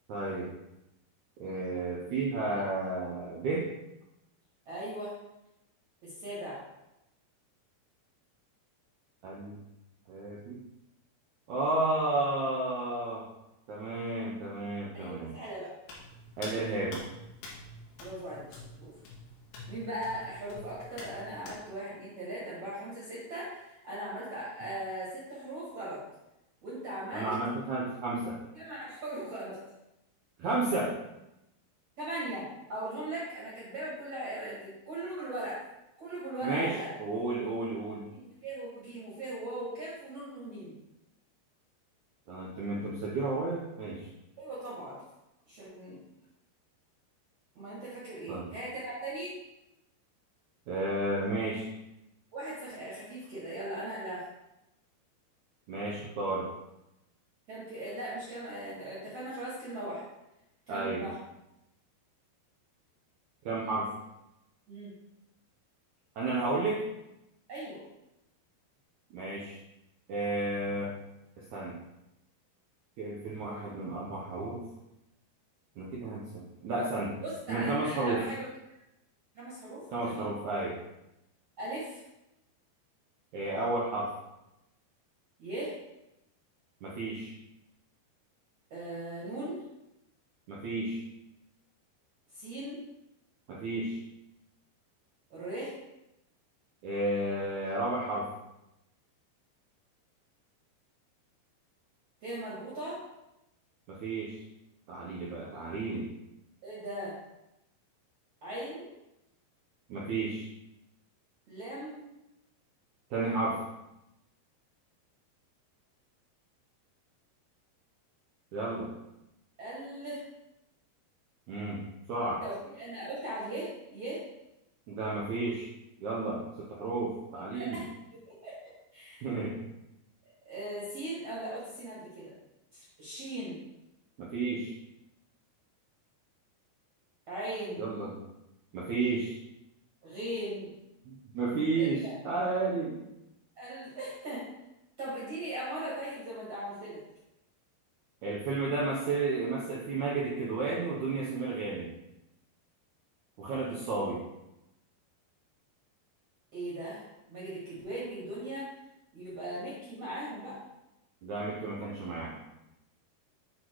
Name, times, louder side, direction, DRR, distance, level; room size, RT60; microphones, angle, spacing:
voice 1, 0.1-0.5 1.4-3.7 9.2-9.6 10.1-10.6 11.5-13.3 13.7-15.3 16.4-17.0 27.1-28.4 30.4-31.0 36.4-38.1 42.3-44.1 48.3-48.5 50.7-51.7 55.7-56.5 60.7-61.0 63.4-63.9 66.1-66.8 69.1-69.6 70.1-70.9 71.5-71.8 73.0-74.6 75.8-77.2 77.5-78.3 79.9-80.7 83.3-84.1 86.8-87.3 90.5-91.0 93.5-94.0 96.8-98.3 103.9-104.4 104.9-106.1 109.9-110.5 113.1-113.6 118.5-118.9 121.5-122.4 124.9-125.7 126.0-127.9 129.2-129.6 134.2-134.7 137.8-138.2 138.7-139.4 141.0-143.0 148.2-151.9 153.4-154.2 161.2-162.4, right 2 dB, 80° right, -5 dB, 1.7 m, -32 dB
voice 2, 4.7-5.1 6.0-6.6 14.9-15.7 18.0-18.9 19.7-26.0 26.6-27.3 28.5-29.6 32.0-35.6 36.0-37.0 38.1-40.7 44.4-45.0 45.5-46.0 47.6-49.3 52.3-54.2 57.5-60.0 60.7-61.2 64.7-64.9 67.5-67.8 77.2-78.5 79.3-80.3 81.6-82.0 85.4-85.8 88.7-89.6 92.3-92.8 95.3-95.8 102.2-103.0 106.6-107.2 108.4-108.9 111.5-112.0 119.6-120.2 122.4-124.2 127.5-127.8 128.1-128.5 128.9-129.3 130.5-132.3 132.7-133.6 137.3-137.9 140.0-140.8 141.8-142.1 143.6-144.5 145.0-147.0 156.5-158.7 159.1-160.6, right 1 dB, 45° right, -8 dB, 2.3 m, -39 dB
Hands, 15.8-21.6, left 2 dB, 75° left, 3.5 m, -47 dB
8.3 x 4.0 x 4.6 m, 0.89 s
omnidirectional pair, 4.9 m